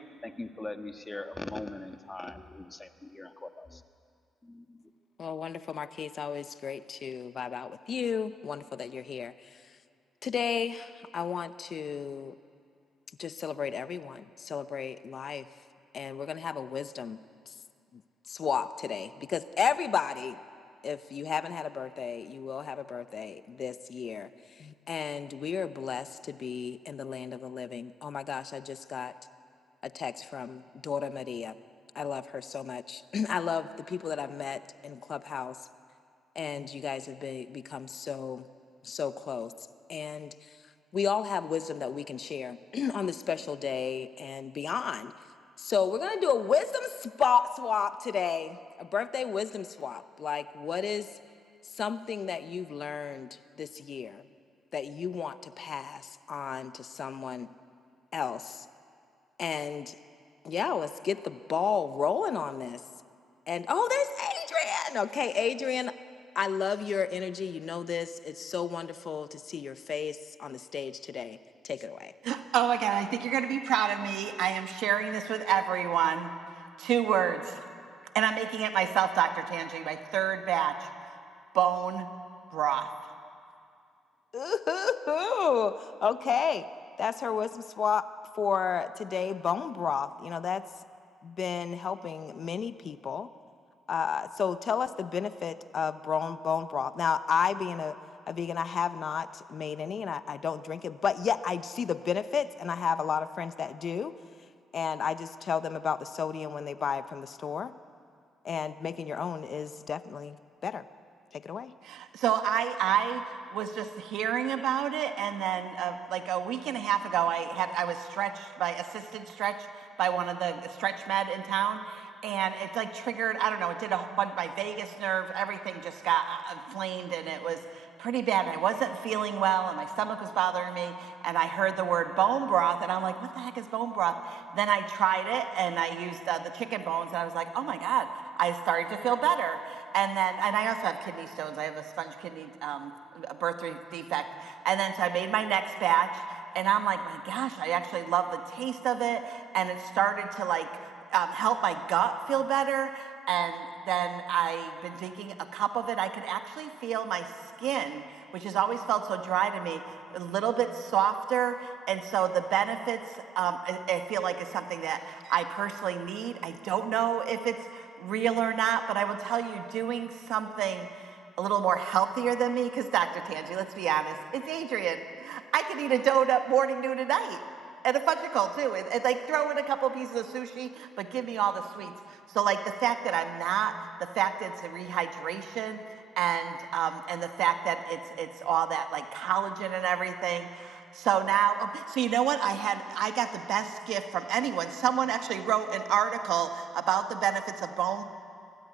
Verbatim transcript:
Thank you for letting me share a moment in time to do the same thing here in Clubhouse. Well, wonderful, Marquise. Always great to vibe out with you. Wonderful that you're here. Today, I want to just celebrate everyone, celebrate life, and we're going to have a wisdom swap today because everybody, if you haven't had a birthday, you will have a birthday this year. And we are blessed to be in the land of the living. Oh my gosh, I just got a text from Dora Maria. I love her so much. I love the people that I've met in Clubhouse, and you guys have been, become so, so close. And we all have wisdom that we can share on this special day and beyond. So we're going to do a wisdom spot swap today, a birthday wisdom swap. Like, what is something that you've learned this year that you want to pass on to someone else? And yeah, let's get the ball rolling on this. And oh, there's Adrian. Okay, Adrian, I love your energy. You know this. It's so wonderful to see your face on the stage today. Take it away. Oh my God, I think you're going to be proud of me. I am sharing this with everyone. Two words. And I'm making it myself, Doctor Tanji, my third batch. Bone broth. Ooh, okay. That's her wisdom swap for today, bone broth. You know, that's been helping many people. Uh, so tell us the benefit of bone, bone broth. Now, I being a, a vegan, I have not made any, and I, I don't drink it, but yet I see the benefits, and I have a lot of friends that do, and I just tell them about the sodium when they buy it from the store, and making your own is definitely better. Take it away. So I I was just hearing about it, and then uh, like a week and a half ago, I had I was stretched by assisted stretch by one of the stretch med in town, and it like triggered, I don't know, it did a bunch, my vagus nerve, everything just got inflamed, and it was pretty bad. And I wasn't feeling well, and my stomach was bothering me, and I heard the word bone broth, and I'm like, what the heck is bone broth? Then I tried it, and I used uh, the chicken bones, and I was like, oh my God, I started to feel better. And then, and I also have kidney stones. I have a sponge kidney um, birth defect. And then, so I made my next batch, and I'm like, my gosh, I actually love the taste of it. And it started to like um, help my gut feel better. And then I've been drinking a cup of it. I could actually feel my skin, which has always felt so dry to me, a little bit softer. And so the benefits, um, I, I feel like is something that I personally need. I don't know if it's real or not, but I will tell you, doing something a little more healthier than me, because Doctor Tanji, let's be honest, it's Adrian. I could eat a donut morning, noon, and night, and a fudgicle too, and, and like throw in a couple pieces of sushi, but give me all the sweets. So like the fact that I'm not, the fact that it's a rehydration, and um, and the fact that it's it's all that like collagen and everything. So now, so you know what, I had, I got the best gift from anyone. Someone actually wrote an article about the benefits of bone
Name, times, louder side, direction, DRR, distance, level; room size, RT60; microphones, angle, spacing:
voice 1, 0.2-3.8 4.4-4.8, left 2 dB, 15° left, 7 dB, 1.5 m, -41 dB
voice 2, 5.2-9.5 10.2-12.3 13.2-15.4 15.9-17.2 17.5-17.6 17.9-18.0 18.3-20.4 20.8-24.3 24.6-29.1 29.8-31.5 31.9-35.6 36.3-38.5 38.8-39.5 39.9-40.3 40.9-45.1 45.6-51.1 51.7-53.3 53.6-54.2 54.7-57.5 58.1-58.6 59.4-59.9 60.4-62.8 63.5-65.9 66.3-71.4 71.6-72.1 84.3-86.7 87.0-88.1 88.3-90.6 91.2-93.3 93.9-98.0 98.3-104.1 104.7-107.8 108.4-110.4 110.6-110.8 111.3-111.7, left 7 dB, 55° left, 13 dB, 0.8 m, -32 dB
voice 3, 72.2-76.3 76.8-77.6 78.1-80.9 81.5-82.1 82.5-82.9 111.8-138.1 138.4-157.3 157.6-158.0 158.3-163.0 163.3-170.9 171.4-177.4 177.8-181.9 182.3-183.7 184.0-185.8 186.2-198.0, right 9 dB, 85° right, 7 dB, 1.5 m, -29 dB
24.5 x 17.5 x 9.7 m, 2.3 s
cardioid pair, 90°, 0 cm